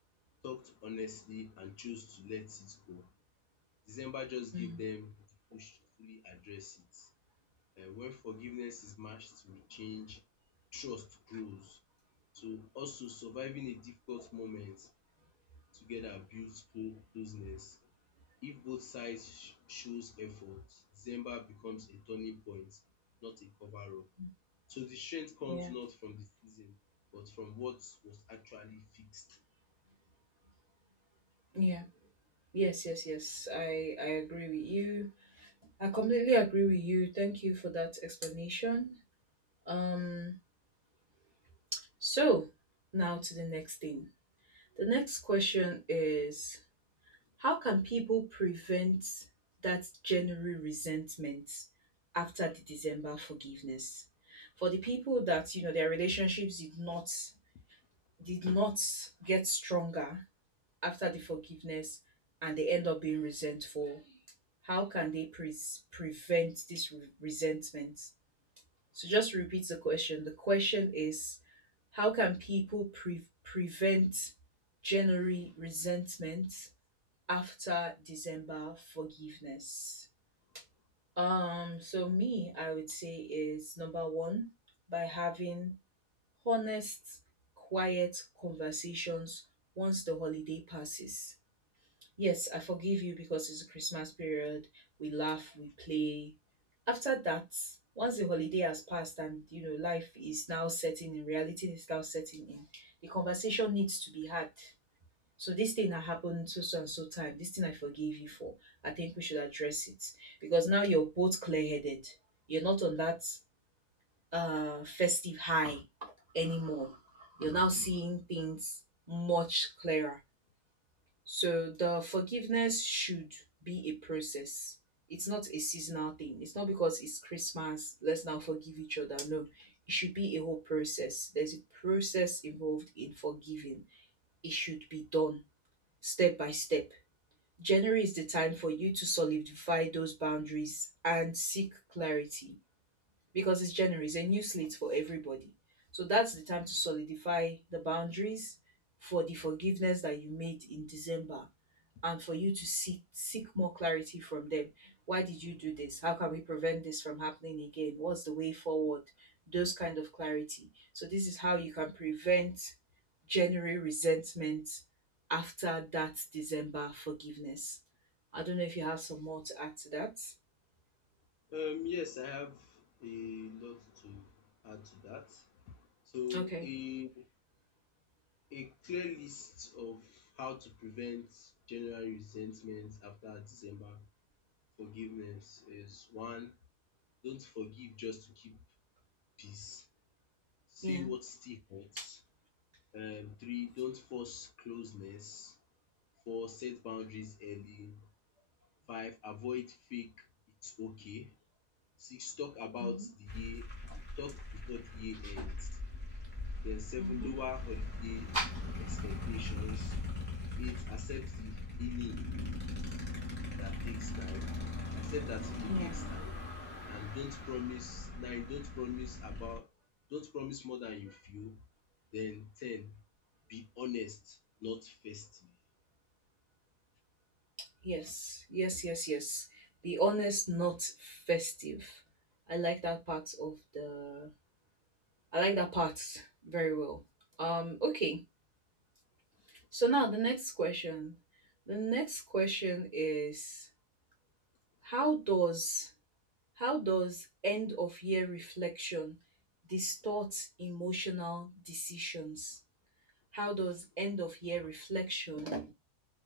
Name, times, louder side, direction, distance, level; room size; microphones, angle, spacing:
voice 1, 0.4-3.1 3.9-5.1 5.5-7.1 7.8-10.2 10.7-11.8 12.3-14.9 15.7-17.8 18.4-22.8 23.2-24.1 24.7-26.7 27.1-29.4 171.5-174.3 174.6-175.8 176.1-177.2 178.5-184.0 184.8-186.5 187.2-188.6 189.4-189.9 190.7-192.2 192.9-195.6 196.3-198.1 198.9-200.3 200.6-201.3 202.0-203.7 204.2-205.7 206.6-208.3 208.9-210.0 210.6-212.3 213.6-214.5 215.0-216.4 216.9-219.7 220.1-221.6 222.1-222.9 223.5-225.5, left 8 dB, 65° left, 1.0 m, -43 dB
voice 2, 31.5-31.9 32.5-35.1 35.4-35.5 35.8-38.9 39.7-40.4 41.7-42.5 42.9-44.1 44.5-46.6 47.4-49.2 49.6-51.6 52.1-54.0 54.3-57.3 58.2-60.2 60.8-62.0 62.4-64.1 64.6-68.1 68.9-71.3 71.9-74.3 74.8-76.7 77.3-80.0 81.2-84.5 84.9-85.8 86.4-87.2 87.6-89.4 89.8-91.3 92.2-96.3 96.9-104.7 105.4-112.1 112.5-113.4 114.3-118.7 119.1-120.2 121.3-124.7 125.1-133.8 134.4-135.4 136.0-137.0 137.6-142.6 143.3-145.5 145.9-148.5 149.0-151.5 152.0-162.7 163.3-164.8 165.3-167.8 168.3-170.3 176.3-176.7 190.8-191.1 192.0-192.1 202.8-203.1 205.2-205.5 207.0-207.4 208.3-208.5 215.7-215.9 227.6-232.0 232.5-234.3 235.3-237.0 237.4-238.2 239.7-241.1 241.7-243.7 244.8-245.9 246.6-249.2 249.7-252.6 253.3-255.7, right 2 dB, 45° right, 0.5 m, -34 dB
sound 1, 203.3-219.6, left 2 dB, 10° left, 0.5 m, -40 dB
2.8 x 2.2 x 2.2 m
omnidirectional pair, 1.7 m